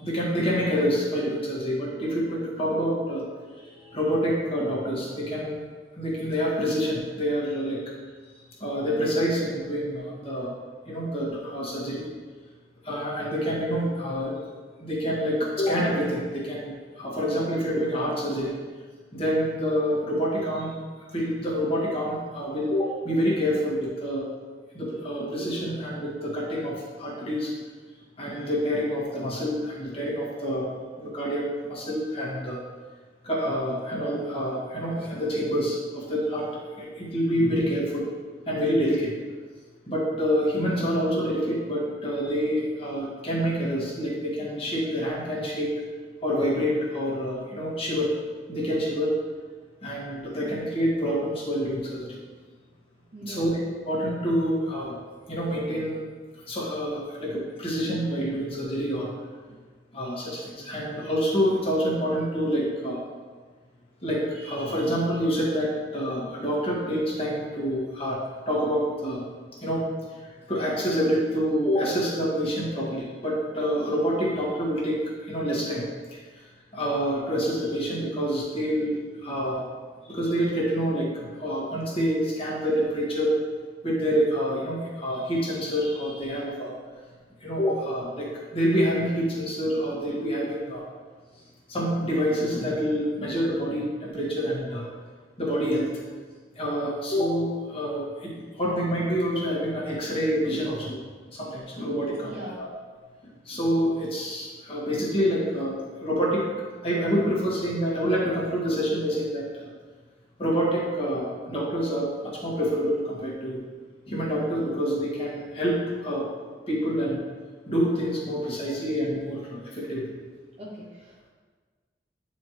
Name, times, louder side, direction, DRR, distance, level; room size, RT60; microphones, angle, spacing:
voice 1, 0.0-5.5 6.0-7.9 8.6-10.5 10.9-12.0 12.8-14.3 14.8-18.5 19.1-20.7 21.1-24.3 24.7-27.5 28.2-30.7 31.0-32.6 33.2-36.5 36.8-38.1 38.4-39.1 39.9-45.7 46.2-48.1 48.5-49.1 49.8-52.2 53.3-53.6 53.8-55.0 55.3-56.0 56.5-59.1 59.9-63.0 64.0-68.2 68.4-69.2 69.6-69.8 70.2-75.8 76.7-79.6 80.0-83.4 83.8-86.7 87.4-90.8 91.7-94.9 95.4-95.9 96.6-101.0 101.3-102.7 103.2-106.5 106.8-109.7 110.4-113.6 114.1-116.3 116.7-117.2 117.7-120.1, equal, 35° left, -5 dB, 1.6 m, -27 dB
voice 2, 53.1-53.5 102.2-102.6 120.6-121.3, right 1 dB, 35° right, -4 dB, 0.7 m, -40 dB
9.3 x 4.3 x 3.1 m, 1.4 s
head